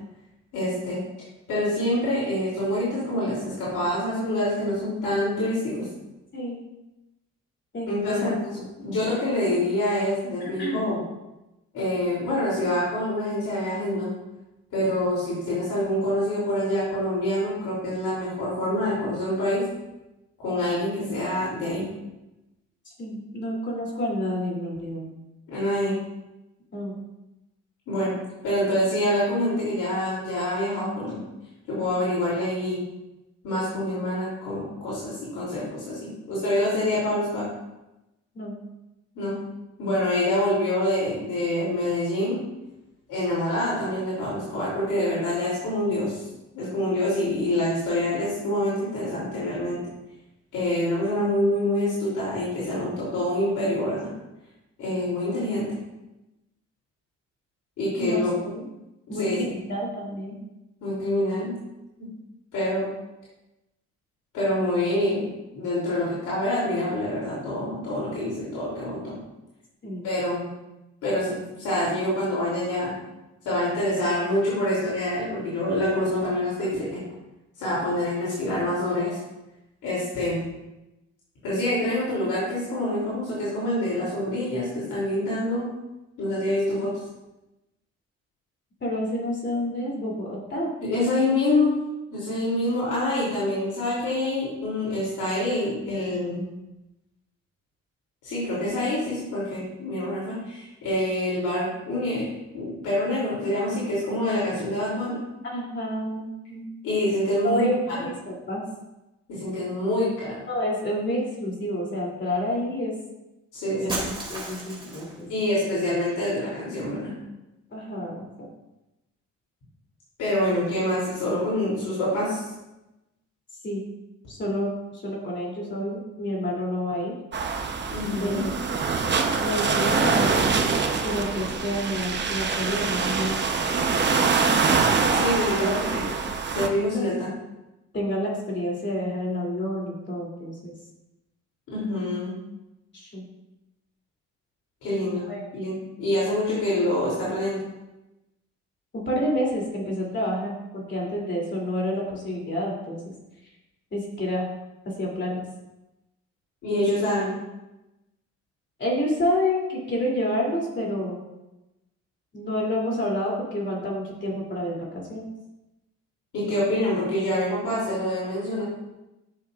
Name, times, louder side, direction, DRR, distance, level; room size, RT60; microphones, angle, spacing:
voice 1, 0.5-1.0 1.5-5.9 7.9-11.0 11.7-14.1 14.7-19.6 20.4-21.8 25.5-26.0 27.9-28.1 28.4-31.2 31.7-32.8 33.4-37.5 39.1-39.4 39.8-42.4 43.1-46.2 46.5-49.8 50.5-54.1 54.8-55.8 57.8-58.4 59.1-59.5 60.8-61.5 62.0-62.1 62.5-62.9 64.3-65.3 65.5-69.2 70.0-70.5 71.0-72.9 73.4-76.9 77.6-79.2 79.8-80.4 81.4-85.7 86.2-86.9 90.8-91.7 92.1-96.5 98.2-102.3 102.5-105.2 106.8-108.0 109.3-110.4 113.5-114.0 115.3-117.1 120.2-122.4 127.9-128.4 135.1-136.0 136.5-137.3 141.7-142.3 144.8-145.2 145.5-147.6 156.6-157.4 166.3-168.6, left 1 dB, 85° left, -8 dB, 3.0 m, -26 dB
voice 2, 7.7-8.3 10.6-10.8 23.0-25.1 26.7-27.0 38.3-38.6 58.0-58.7 59.1-60.4 69.8-70.1 88.8-90.7 105.4-106.7 107.4-108.6 110.5-113.0 113.8-114.0 114.3-115.3 117.7-118.5 123.6-123.8 124.3-127.1 128.2-128.5 129.3-130.5 131.0-133.4 135.6-135.7 137.9-140.7 142.9-143.3 145.1-145.4 148.9-153.0 153.9-154.4 154.8-155.4 158.8-161.2 162.3-165.3, left 1 dB, 35° left, -2 dB, 2.9 m, -29 dB
Shatter, 113.9-115.2, right 2 dB, 15° right, 3.0 m, -32 dB
sound 1, 127.3-136.7, right 5 dB, 35° right, 0.9 m, -24 dB
11.0 x 6.6 x 2.5 m, 0.97 s
cardioid pair, 90°, 30 cm